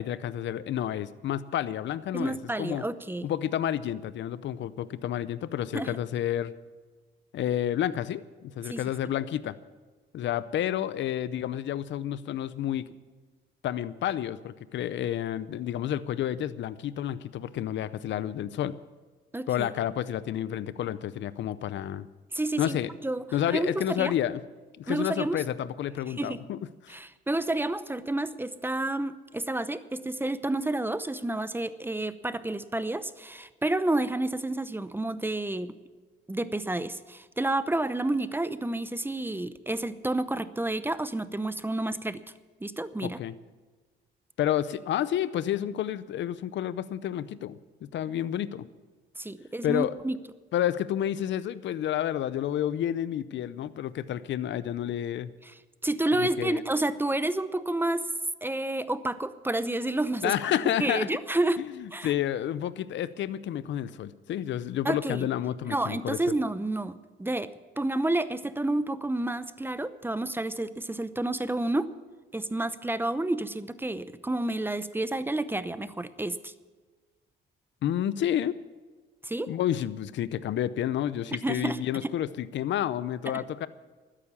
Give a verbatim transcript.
te alcanza a hacer, no, es más pálida, blanca Es no más es, es pálida, como ok. un poquito amarillenta, tiene un poco- un poquito amarillento, pero sí alcanza a ser eh, blanca, ¿sí? O sea, sí Sí, alcanza sí, a ser sí. blanquita. O sea, pero eh, digamos ella usa unos tonos muy también pálidos, porque cre- eh, digamos el cuello de ella es blanquito, blanquito porque no le da casi la luz del sol. Pero la Ok. cara pues sí la tiene de diferente color, entonces sería como para, Sí, sí, no sí. No, sé, yo, no a mí sabría, me es que no gustaría, sabría, es que me es una gustaría, mos- sorpresa, tampoco le he preguntado. me gustaría mostrarte más esta, esta base. Este es el tono cero dos, es una base eh, para pieles pálidas, pero no dejan esa sensación como de, de pesadez. Te la voy a probar en la muñeca y tú me dices si es el tono correcto de ella o si no te muestro uno más clarito. ¿Listo? Ok. Mira. Pero sí, ah, sí, pues sí, es un color, es un color bastante blanquito. Está bien bonito. Sí, es muy bonito. Pero, pero es que tú me dices eso y pues yo la verdad, yo lo veo bien en mi piel, ¿no? Pero qué tal que a ella no le, Si tú lo como ves bien, o que... sea, tú eres un poco más eh, opaco, por así decirlo, más oscuro que ella. Sí, un poquito, es que me quemé con el sol, ¿sí? Yo, yo por lo Ok, que ando en la moto me no, quemo con el entonces sol. no, no. De, pongámosle este tono un poco más claro. Te voy a mostrar, este, este es el tono cero uno. Es más claro aún y yo siento que como me la describes a ella le quedaría mejor este. Mm, sí. ¿Sí? Uy, sí, pues sí, que cambio de piel, ¿no? Yo sí estoy bien oscuro, estoy quemado, me to- va a tocar.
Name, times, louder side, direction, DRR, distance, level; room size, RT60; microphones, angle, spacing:
voice 1, 0.0-2.8 3.2-6.5 7.3-9.6 10.1-12.9 13.6-18.7 19.5-22.1 22.6-22.9 23.3-24.4 24.8-27.0 43.0-43.3 44.4-48.7 49.6-49.9 50.5-55.3 56.1-56.6 60.2-61.1 61.6-66.3 77.8-78.6 79.5-83.7, left 11 dB, 65° left, 16 dB, 0.6 m, -30 dB
voice 2, 2.1-3.3 5.7-6.0 8.7-8.8 19.3-19.7 22.3-22.8 23.0-24.1 24.9-25.4 26.2-26.4 26.9-35.7 36.3-42.2 42.6-43.2 49.2-50.2 55.8-58.1 58.4-60.3 60.8-61.6 61.9-62.1 64.8-65.3 65.7-67.5 67.8-71.9 72.3-76.5 79.2-79.5 81.4-81.8 83.3-83.4, right 2 dB, 10° right, 14 dB, 0.7 m, -30 dB
13.0 x 10.0 x 8.3 m, 1.4 s
cardioid pair, 90°, 20 cm